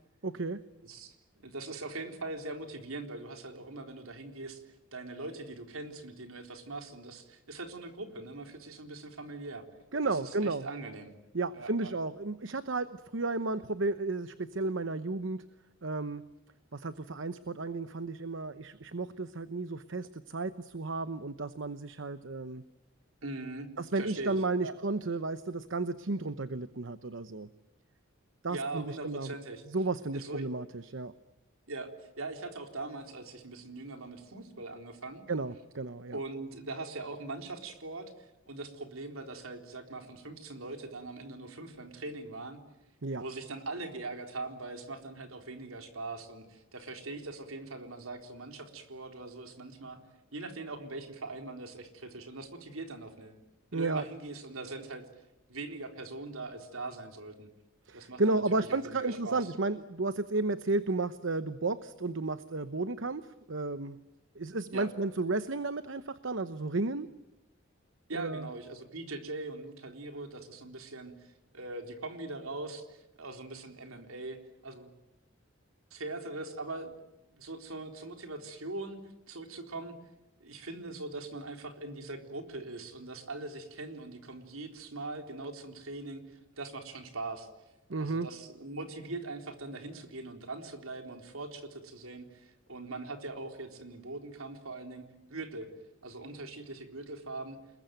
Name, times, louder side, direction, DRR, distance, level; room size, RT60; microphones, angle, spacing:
voice 1, 0.2-0.6 9.9-10.7 11.3-15.4 15.8-16.2 16.7-22.6 23.8-27.5 28.4-29.3 29.7-31.1 35.3-36.2 43.0-43.2 53.7-54.0 57.9-63.2 63.5-64.0 64.3-67.1 68.1-68.5 87.9-88.3, right 3 dB, 65° right, 13 dB, 0.9 m, -33 dB
voice 2, 0.8-4.6 4.9-9.6 10.1-11.1 11.5-11.9 23.2-23.7 24.0-24.7 28.5-29.6 30.1-30.5 31.7-35.2 36.1-42.6 43.2-50.0 50.3-53.4 53.7-55.1 55.5-57.5 57.9-58.4 58.7-59.5 64.7-64.9 68.1-74.9 75.9-77.0 77.3-79.0 79.3-79.9 80.4-86.2 86.6-87.5 88.0-95.0 95.3-95.7 96.0-97.6, right 2 dB, 90° right, 5 dB, 4.0 m, -41 dB
29.5 x 21.0 x 9.3 m, 0.95 s
head